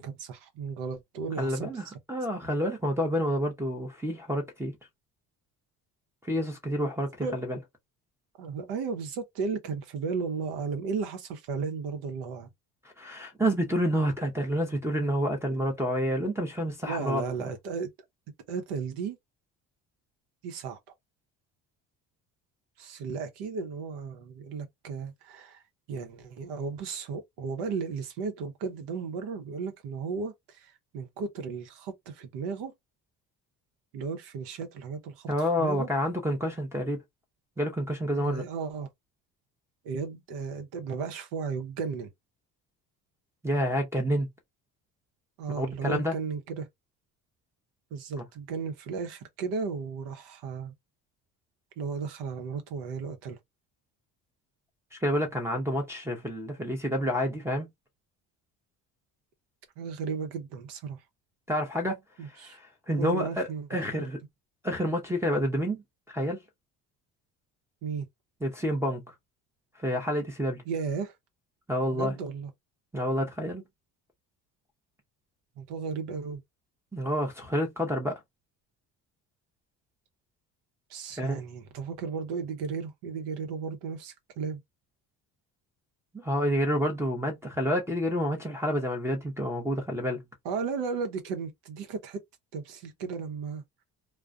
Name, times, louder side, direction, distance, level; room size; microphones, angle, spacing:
voice 1, 0.0-1.9 7.2-7.4 8.4-12.5 16.8-17.9 18.5-19.2 20.4-20.8 22.8-25.6 25.9-32.7 33.9-35.3 35.6-35.9 38.1-38.9 39.8-42.1 45.4-46.7 47.9-50.7 51.8-53.4 59.8-61.0 62.2-62.6 62.9-64.0 67.8-68.1 70.7-71.1 71.9-72.5 75.6-76.4 80.9-84.6 90.4-92.2 92.5-93.6, right 5 dB, 75° right, 0.8 m, -35 dB
voice 2, 1.4-4.7 6.2-7.6 13.0-17.3 35.3-37.0 37.6-38.4 43.4-44.3 45.5-46.2 54.9-57.7 61.5-62.0 62.4-62.6 62.9-64.2 64.6-66.4 68.4-69.0 69.8-70.6 71.7-72.1 72.9-73.6 76.9-78.1 81.2-81.4 86.1-90.2, equal, 5° right, 0.6 m, -29 dB
2.3 x 2.2 x 2.4 m
supercardioid pair, 80°, 40 cm